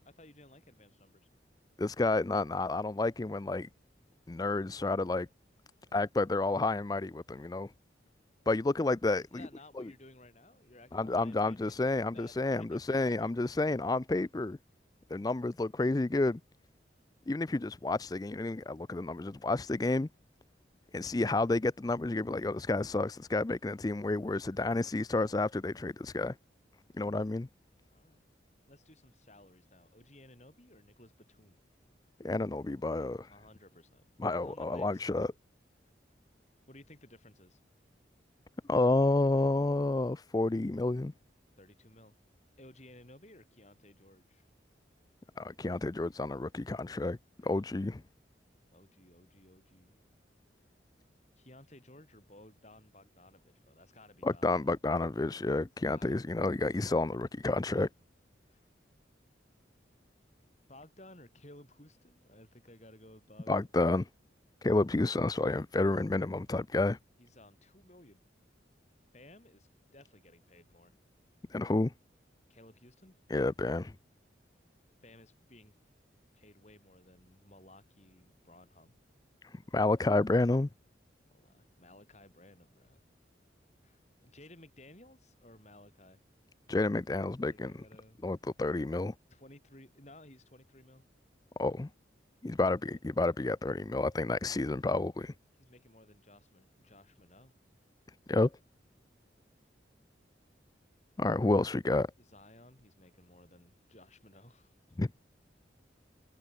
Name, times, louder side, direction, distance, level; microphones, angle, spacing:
voice 1, 0.2-1.3 9.2-13.3 27.9-28.2 28.7-31.6 33.3-34.0 34.3-35.1 36.7-37.6 41.6-42.2 42.6-44.5 47.4-47.6 48.7-49.9 51.4-54.8 55.8-56.5 58.5-58.7 60.7-63.7 67.2-68.2 69.1-70.9 72.5-73.2 75.0-75.7 76.3-78.9 81.3-83.0 83.8-86.2 87.5-88.2 89.3-91.0 92.9-93.0 95.6-97.5 102.2-105.0, left 1 dB, 35° left, 6.6 m, -57 dB
voice 2, 1.8-3.7 4.3-5.3 5.9-7.7 8.5-9.5 10.9-14.6 15.1-16.4 17.3-20.1 20.9-26.3 26.9-27.5 32.2-33.3 34.2-35.3 38.7-41.1 45.4-47.2 47.4-48.0 54.2-57.9 63.5-64.1 64.6-67.0 71.5-71.9 73.3-73.9 79.5-80.7 86.7-87.8 88.2-89.1 91.6-91.9 92.4-95.3 98.3-98.5 101.2-102.1 105.0-105.1, left 2 dB, 20° left, 0.4 m, -30 dB
head